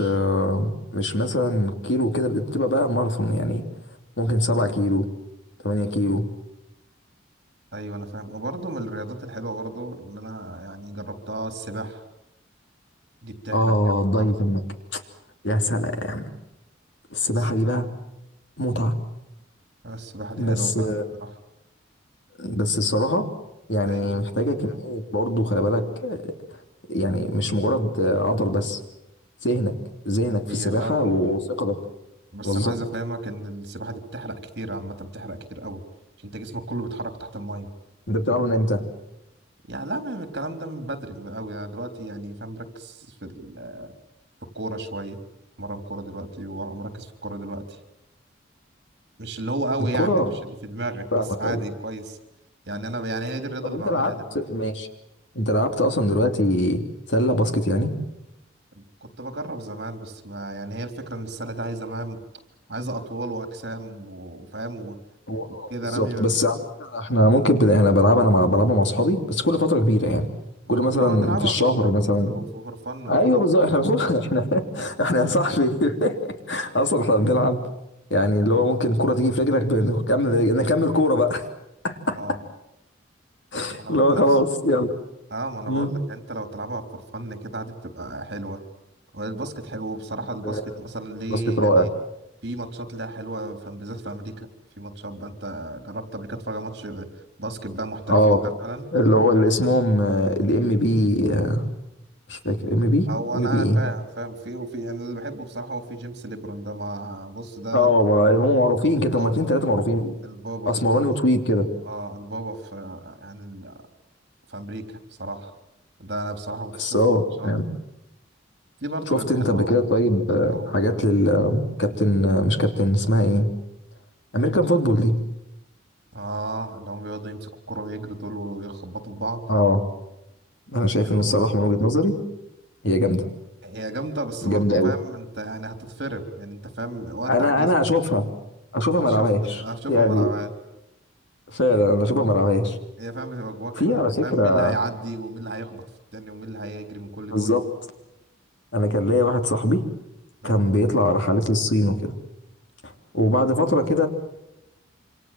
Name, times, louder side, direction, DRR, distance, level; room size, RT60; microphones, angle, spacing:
voice 1, 0.0-3.6 4.2-5.1 5.6-6.2 13.5-14.6 14.9-15.0 15.4-16.3 17.1-17.9 18.6-18.9 20.4-21.0 22.4-23.3 23.7-26.3 26.9-28.8 29.4-29.7 30.0-31.8 32.4-32.7 38.1-38.8 50.0-50.3 51.1-51.6 53.7-54.9 55.3-56.8 57.1-57.9 65.3-66.5 66.8-70.3 70.7-72.3 73.1-77.7 78.1-81.4 81.8-82.4 83.5-84.9 85.7-85.9 90.4-90.6 91.3-91.9 98.1-98.4 98.9-101.7 102.3-103.8 107.7-110.1 110.7-111.7 116.8-117.7 119.1-123.5 124.3-125.2 129.5-129.8 130.7-132.1 132.8-133.2 134.4-134.9 137.3-138.3 138.7-139.6 139.9-140.3 141.5-142.8 143.8-144.8 147.3-147.6 148.7-149.8 150.4-152.2 152.8-154.1, left 1 dB, 70° left, 7 dB, 3.2 m, -21 dB
voice 2, 7.7-12.0 13.2-13.8 14.2-14.4 17.4-17.5 19.8-21.4 23.8-24.2 30.5-31.4 32.3-35.8 36.2-37.7 39.7-43.9 44.5-45.2 45.6-47.8 49.2-52.2 52.7-54.4 58.8-62.2 62.7-65.0 65.7-66.3 70.7-73.4 82.1-82.4 83.7-84.4 85.3-88.6 89.1-91.9 92.4-94.5 94.8-98.9 103.1-107.9 109.1-109.4 110.2-111.1 111.8-113.8 114.5-115.5 116.0-117.5 118.8-119.8 120.5-120.8 126.1-129.4 130.8-131.4 133.6-137.7 139.0-140.5 143.0-145.8 146.1-147.6 150.4-150.7, right 2 dB, 60° right, 8 dB, 3.7 m, -33 dB
27.5 x 26.0 x 7.6 m, 0.87 s
head